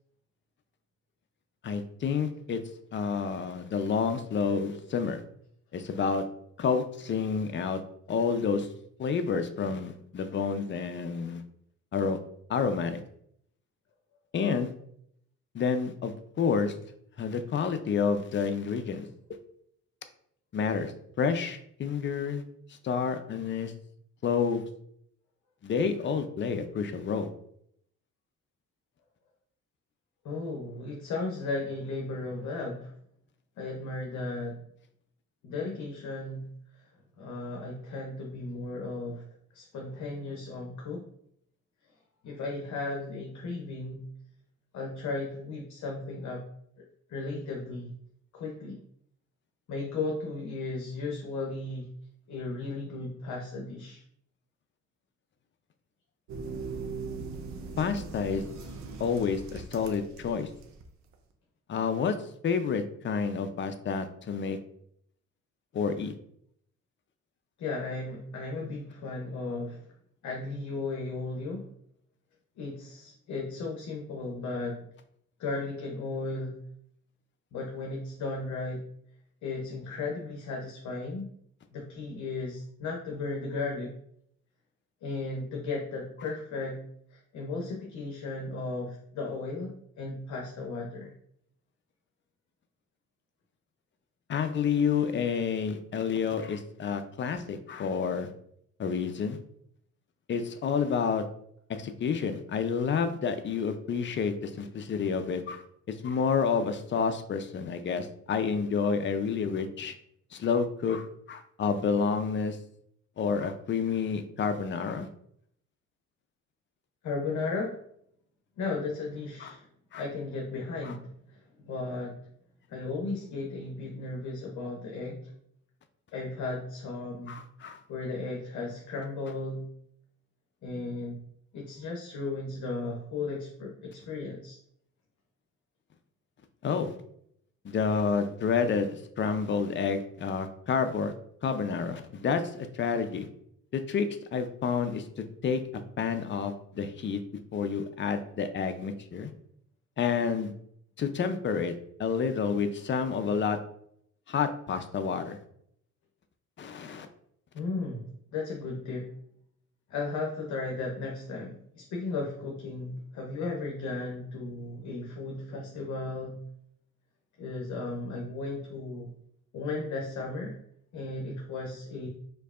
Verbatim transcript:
I think it's uh, the long, slow simmer. It's about coaxing out all those flavors from the bones and aro- aromatic. And then, of course, uh, the quality of the ingredients matters. Fresh, ginger, star anise, cloves, they all play a crucial role. Oh, it sounds like a labor of love. I admire that dedication. Uh, I tend to be more of spontaneous on cook. If I have a craving, I'll try to whip something up relatively quickly. My go-to is usually a really good pasta dish. Pasta is always a solid choice. Uh, what's favorite kind of pasta to make or eat? Yeah, I'm I'm a big fan of aglio e olio. It's it's so simple, but garlic and oil, but when it's done right, it's incredibly satisfying. The key is not to burn the garlic and to get that perfect emulsification of the oil and pasta water. Aglio e Elio is a classic for a reason. It's all about execution. I love that you appreciate the simplicity of it. It's more of a sauce person, I guess. I enjoy a really rich, slow cooked uh, bolognese or a creamy carbonara. Carbonara? No, that's a dish I can get behind, but I always get a bit nervous about the egg. I've had some where the egg has crumbled and it just ruins the whole exper- experience. Oh, the dreaded scrambled egg uh, cardboard carbonara. That's a tragedy. The tricks I've found is to take a pan off the heat before you add the egg mixture and to temper it a little with some of a lot hot pasta water. Hmm, that's a good tip. I'll have to try that next time. Speaking of cooking, have you ever gone to a food festival? Because um, I went to one last summer and it was a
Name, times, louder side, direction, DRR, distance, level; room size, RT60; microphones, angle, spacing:
voice 1, 1.6-2.6 2.9-5.2 5.7-6.2 6.6-7.8 8.1-8.7 9.0-11.4 11.9-12.2 12.5-13.0 14.3-14.7 15.5-16.7 17.2-19.1 20.5-22.4 22.8-23.7 24.2-24.6 25.6-27.3 57.8-58.4 59.0-60.5 61.7-62.2 62.4-64.6 65.7-66.1 94.3-98.3 98.8-99.4 100.3-101.3 101.7-109.9 110.3-112.6 113.2-115.1 119.4-119.6 119.9-120.0 120.8-120.9 127.3-127.8 136.6-136.9 137.6-141.1 141.4-143.3 143.7-145.6 146.0-147.2 147.5-149.3 150.0-150.5 151.0-151.7 152.0-153.6 154.3-155.4 156.6-157.1, left 6 dB, 40° left, 9 dB, 0.5 m, -29 dB
voice 2, 30.2-32.9 33.6-34.6 35.4-36.5 37.2-39.2 39.5-41.0 42.2-44.1 44.7-46.4 47.1-47.9 48.3-48.8 49.7-51.9 52.3-54.0 67.6-69.8 70.2-71.7 72.6-74.9 75.4-76.6 77.5-78.9 79.4-81.3 81.7-83.9 85.0-91.1 117.0-117.8 118.6-119.6 119.9-122.2 122.7-125.3 126.1-127.4 127.9-129.7 130.6-131.2 131.5-134.6 157.5-159.1 159.9-166.4 167.4-169.1 169.5-170.6 170.9-172.1, left 3 dB, 70° left, -1 dB, 0.8 m, -35 dB
sound 1, 56.3-60.8 61.1-61.2, right 4 dB, 65° right, 0.7 m, -40 dB
4.5 x 2.7 x 2.4 m, 0.69 s
cardioid pair, 90°, 30 cm